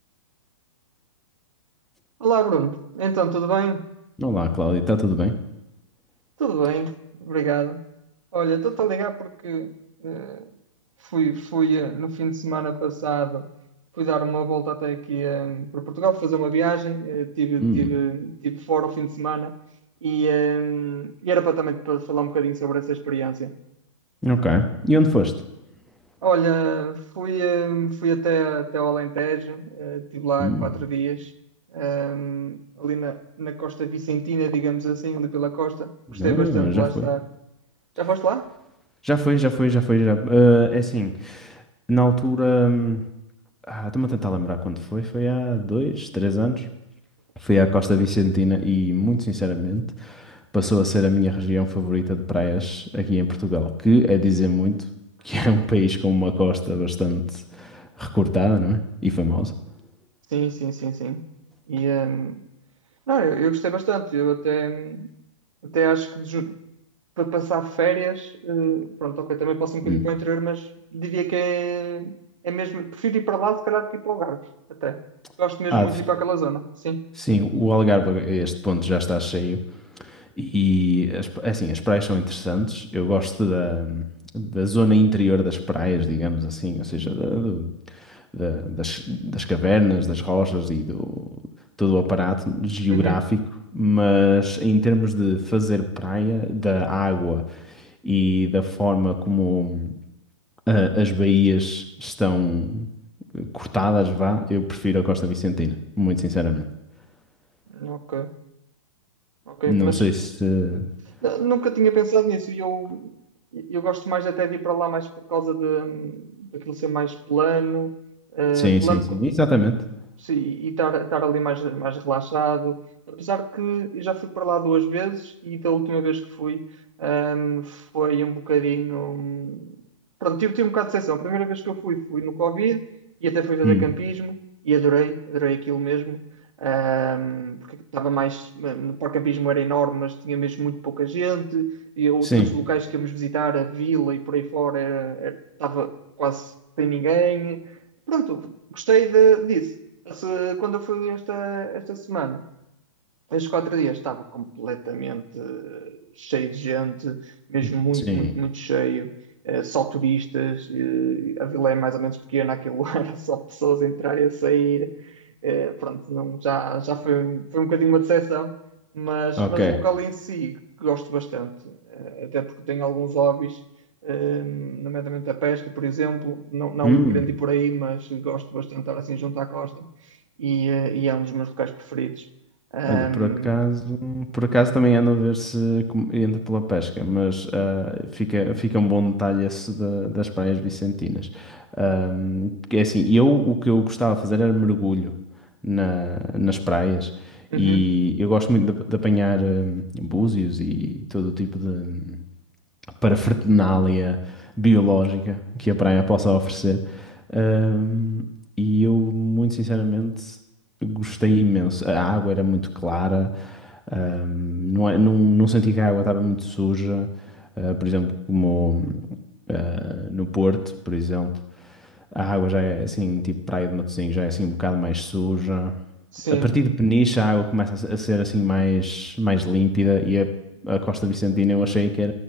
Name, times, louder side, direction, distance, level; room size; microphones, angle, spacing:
voice 1, 2.2-3.9 6.4-7.8 8.3-9.7 10.0-10.5 11.1-13.5 14.0-19.5 20.0-23.6 26.2-31.3 31.7-37.2 38.0-38.5 60.3-61.3 61.7-62.4 63.1-65.1 65.6-66.5 67.2-72.1 72.4-75.1 75.4-77.1 92.9-93.2 107.7-108.4 109.5-110.1 111.2-113.1 113.5-118.0 118.3-119.0 120.2-122.8 123.1-126.7 127.0-129.8 130.2-132.8 133.2-134.4 134.6-136.3 136.6-146.5 146.8-147.8 148.1-149.7 150.1-152.5 153.3-159.1 159.4-168.5 168.9-173.6 174.0-179.9 180.4-182.3 182.7-183.5 197.5-197.8 226.1-226.5, right 7 dB, 80° right, 1.0 m, -24 dB
voice 2, 4.2-5.3 17.6-17.9 24.2-25.3 30.4-30.7 36.1-37.1 39.0-41.6 41.9-43.0 43.7-46.6 47.4-54.8 55.2-59.5 69.8-70.0 75.7-75.9 77.2-79.6 80.0-84.0 84.3-87.7 88.1-91.4 91.8-93.2 93.7-99.9 100.7-102.9 103.3-106.6 109.7-110.9 118.6-119.7 133.6-133.8 142.2-142.5 158.0-158.3 169.4-169.8 176.8-177.2 182.9-195.1 195.6-202.2 203.0-208.2 208.6-210.4 210.8-217.1 217.4-219.1 219.5-220.6 220.9-221.3 222.1-225.7 226.4-230.3 230.6-232.1, left 1 dB, ahead, 1.0 m, -22 dB
13.0 x 6.4 x 7.3 m
hypercardioid pair, 130°, 16 cm